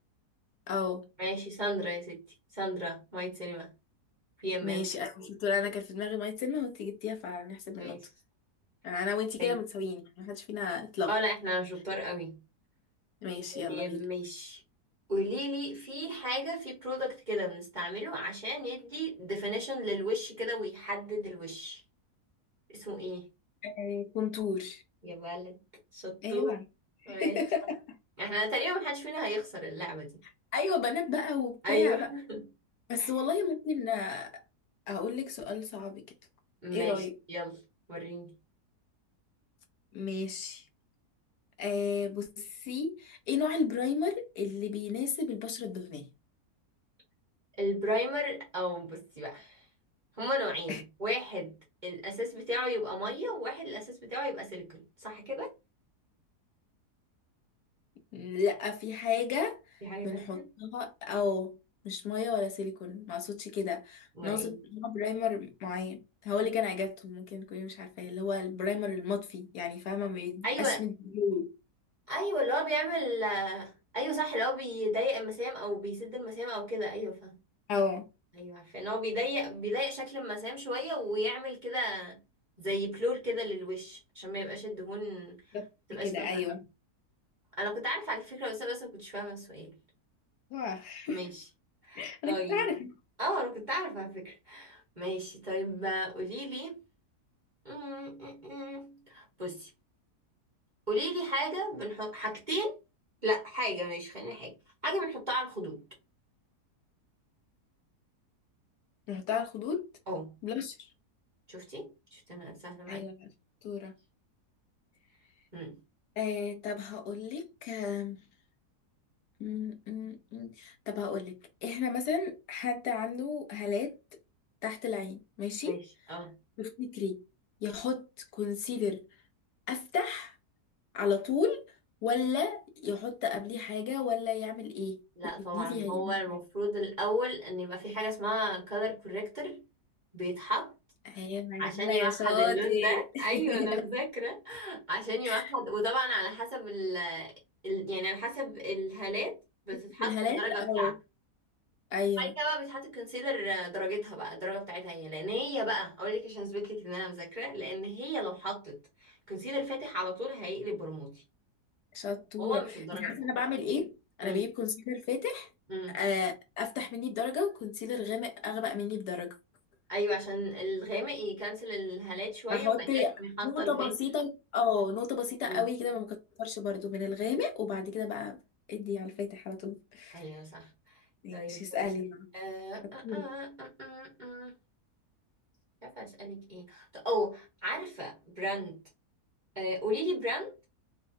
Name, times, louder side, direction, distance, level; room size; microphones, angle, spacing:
voice 1, 0.7-1.1 4.6-8.0 8.8-11.1 13.2-14.0 23.6-24.8 26.2-26.6 27.0-27.8 30.5-32.1 32.9-34.4 34.9-36.0 36.7-37.1 39.9-40.6 41.6-46.0 50.7-50.8 58.1-59.6 60.0-61.6 61.8-71.5 77.7-78.1 85.5-86.6 90.5-91.2 92.0-92.9 109.1-109.9 110.4-110.8 112.9-113.3 113.6-113.9 116.2-118.2 119.4-121.4 121.6-123.9 124.6-125.8 126.6-127.2 127.6-129.0 129.7-130.3 130.9-131.6 132.0-135.0 135.5-136.4 141.1-143.8 145.2-145.5 150.0-150.9 151.9-152.3 161.9-163.9 164.2-165.5 165.9-169.4 172.5-173.1 173.4-178.4 178.7-180.3 181.2-182.3 182.8-183.3, left 6 dB, 80° left, 1.4 m, -33 dB
voice 2, 1.2-2.2 2.5-3.7 4.4-4.9 7.7-8.1 9.4-9.5 11.1-12.4 13.5-14.6 15.1-21.8 22.7-23.2 25.0-25.6 25.9-26.5 27.1-27.4 28.2-30.2 31.6-32.5 33.0-33.1 36.6-37.6 37.9-38.3 47.6-49.6 50.2-51.5 51.8-55.5 59.8-60.5 64.2-64.6 70.4-70.8 72.1-77.4 78.4-82.2 82.6-85.4 85.9-86.4 87.6-89.7 91.1-91.4 91.9-92.7 93.2-96.8 97.6-99.7 100.9-102.8 103.2-104.5 104.8-105.8 110.1-110.3 111.5-113.0 115.5-115.8 125.6-125.8 126.1-126.3 135.2-139.6 140.1-140.7 141.6-147.3 147.6-149.4 149.7-150.9 152.2-161.2 162.4-163.1 164.2-164.4 165.7-165.9 169.9-173.9 175.5-175.6 180.1-180.7 181.3-181.8 182.3-184.5 185.8-188.8 189.5-190.5, equal, 30° right, 1.4 m, -34 dB
3.8 x 3.1 x 2.7 m
omnidirectional pair, 1.7 m